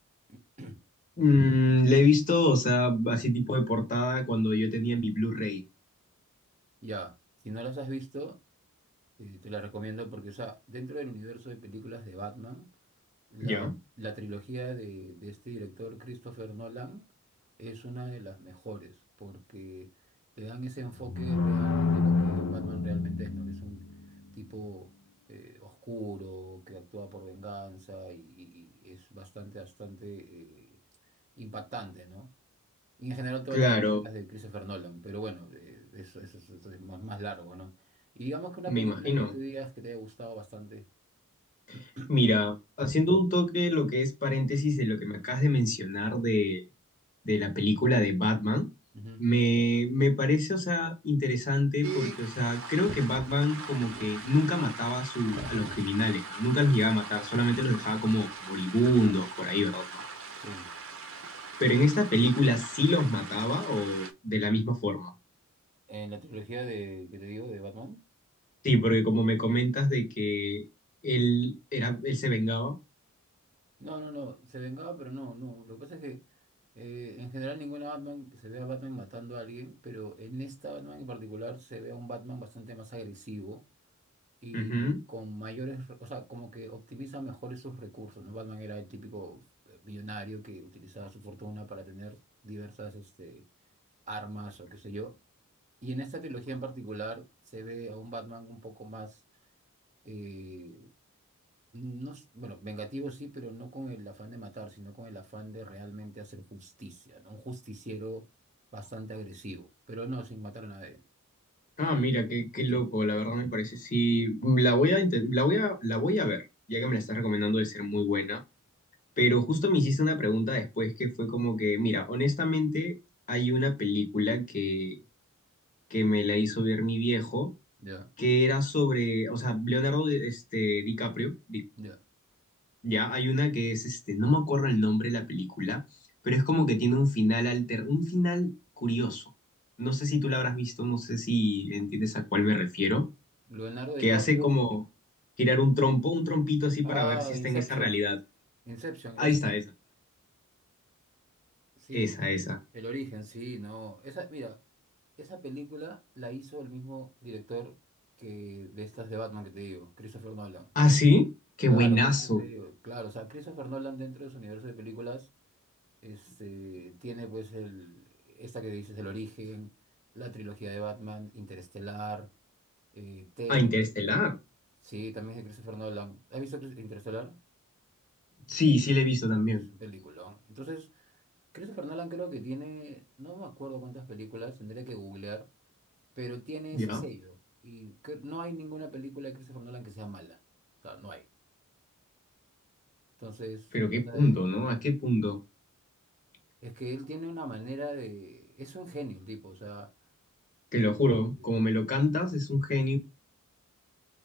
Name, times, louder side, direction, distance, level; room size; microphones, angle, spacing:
voice 1, 0.3-0.8 6.8-7.1 7.4-8.4 9.2-12.7 13.3-17.0 17.6-19.9 20.4-23.8 24.4-24.9 25.3-30.7 31.4-32.3 33.0-37.7 38.1-40.9 41.7-42.3 48.9-49.2 56.9-57.0 60.4-60.7 65.9-68.0 73.8-76.2 76.7-83.6 84.4-92.2 92.4-93.4 94.1-95.2 95.8-97.3 97.5-99.2 100.0-100.9 101.7-108.2 108.7-111.0 111.8-111.9 112.4-112.8 127.8-128.1 131.8-132.0 143.5-144.5 146.8-148.0 148.7-149.6 151.8-152.1 152.7-154.6 155.2-157.8 158.2-160.7 161.7-165.3 166.0-169.7 170.1-172.3 172.9-173.7 174.8-177.3 179.7-181.0 181.5-185.5 186.2-187.4 187.6-190.4 190.8-191.3 193.2-194.4 196.6-199.9 200.8-200.9 201.4-201.6, right 2 dB, 35° right, 0.8 m, -40 dB
voice 2, 1.2-5.6 13.4-13.7 33.5-34.0 38.7-39.3 42.1-46.6 47.2-48.7 49.2-60.0 61.6-65.1 68.6-70.6 71.0-72.7 84.5-85.0 111.8-116.4 116.7-118.4 119.2-122.9 123.3-125.0 125.9-127.5 128.2-131.6 132.8-135.8 136.2-139.2 139.8-143.0 144.0-144.8 145.4-147.2 147.4-148.2 149.2-149.6 151.9-152.6 160.8-161.3 161.6-162.4 173.5-174.4 178.5-179.6 186.7-187.0 193.7-195.4 200.7-203.0, left 1 dB, 35° left, 1.0 m, -26 dB
sound 1, 20.8-24.0, left 4 dB, 80° left, 0.5 m, -28 dB
sound 2, 51.8-64.1, right 4 dB, 65° right, 0.7 m, -40 dB
4.0 x 2.5 x 3.4 m
head